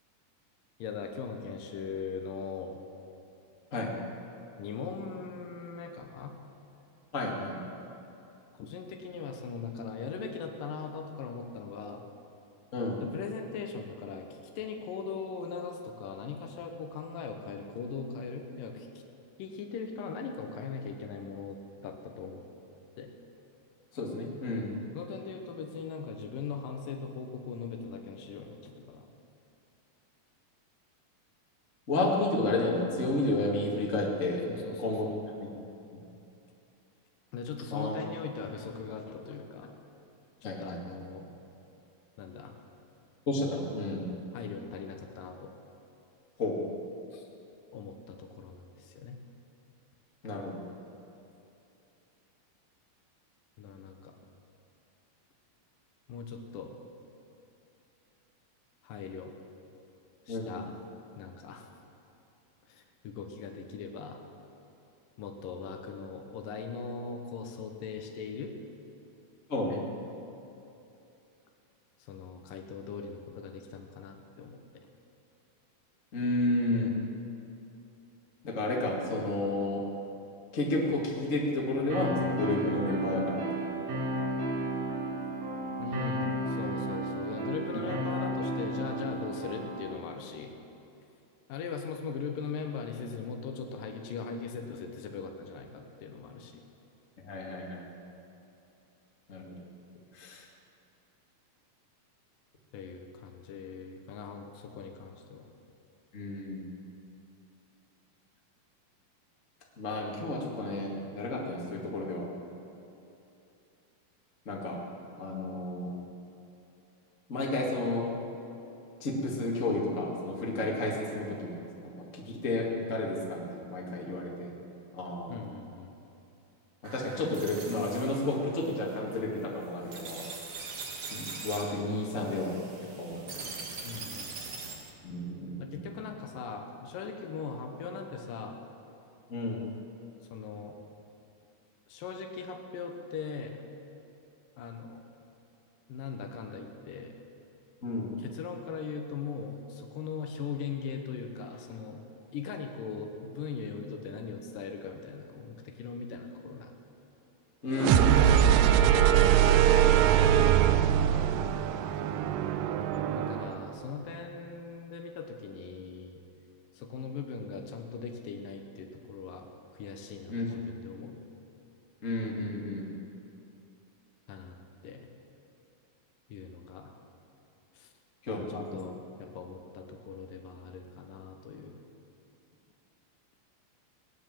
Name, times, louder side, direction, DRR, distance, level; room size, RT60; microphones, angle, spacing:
voice 1, 0.8-2.8 4.6-6.4 8.6-12.0 13.0-14.3 14.6-18.9 19.4-21.6 21.8-22.4 23.0-23.1 24.9-29.1 34.5-35.1 37.3-39.7 40.4-41.3 42.2-42.5 44.3-45.5 47.7-49.2 53.6-54.1 56.1-56.8 58.8-59.3 60.3-60.8 61.2-61.7 62.7-64.2 65.2-68.5 72.1-74.6 85.8-90.5 91.5-96.6 102.7-105.4 125.3-125.9 133.8-134.4 135.6-138.6 140.2-140.8 141.9-143.6 144.6-145.0 145.9-147.1 148.2-152.0 152.3-156.7 159.4-160.3 163.1-166.2 166.7-169.5 169.7-171.2 174.3-174.6 174.8-175.1 176.3-176.9 177.7-177.9 178.3-181.8, left 5 dB, 80° left, 3 dB, 2.7 m, -40 dB
voice 2, 7.1-7.5 12.7-13.0 23.9-24.7 31.9-34.4 34.8-35.1 35.4-35.5 35.9-36.0 37.7-38.0 40.4-41.0 43.3-44.1 46.4-46.6 47.1-47.2 50.2-50.6 60.3-60.6 69.5-69.8 76.1-76.9 78.4-79.8 80.5-83.5 87.7-87.9 97.2-97.8 99.3-99.5 100.1-100.4 106.1-106.6 109.8-112.3 114.5-114.8 115.2-115.9 117.3-118.1 119.0-124.5 124.9-125.4 126.8-130.2 131.1-132.5 133.0-133.5 135.0-135.9 139.3-139.6 147.8-148.1 157.6-158.5 170.3-170.5 172.0-172.9 178.2-178.8, left 2 dB, 30° left, -2 dB, 1.7 m, -31 dB
piano-loop in C-major, 81.9-89.9, right 1 dB, 70° right, 4.0 m, -33 dB
sound 1, 126.8-134.9, right 4 dB, 50° right, 2.6 m, -42 dB
sound 2, 157.8-163.6, right 10 dB, 85° right, 2.3 m, -22 dB
18.5 x 10.0 x 7.6 m, 2.8 s
omnidirectional pair, 4.0 m